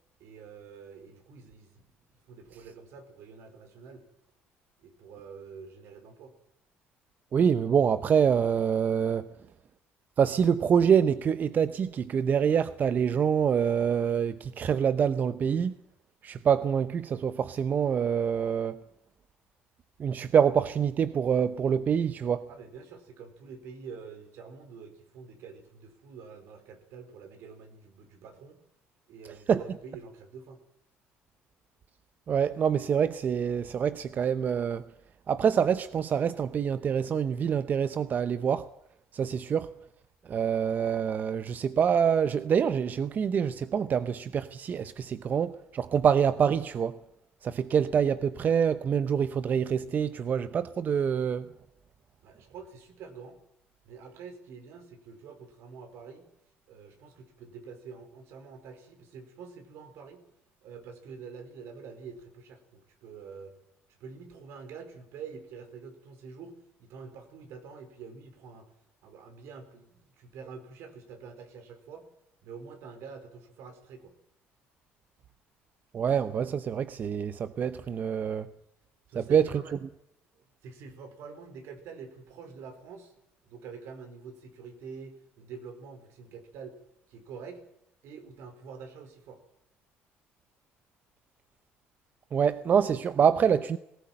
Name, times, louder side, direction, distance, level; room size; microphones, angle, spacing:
voice 1, 0.2-1.9 2.3-4.0 4.8-6.3 22.5-28.6 29.1-30.6 52.2-53.4 53.8-56.3 56.7-60.2 60.6-63.5 63.9-68.7 69.0-72.1 72.4-74.2 79.1-79.8 80.6-83.1 83.4-86.8 87.1-87.7 88.0-89.4, right 5 dB, 75° right, 4.6 m, -46 dB
voice 2, 7.3-9.3 10.2-15.7 16.2-18.8 20.0-22.5 29.5-29.6 32.3-34.8 35.3-38.7 39.1-39.7 40.3-47.0 47.4-51.5 75.9-78.5 79.1-79.5 92.3-93.8, right 7 dB, 40° right, 0.8 m, -26 dB
19.0 x 17.5 x 9.1 m
cardioid pair, 120°, 4 cm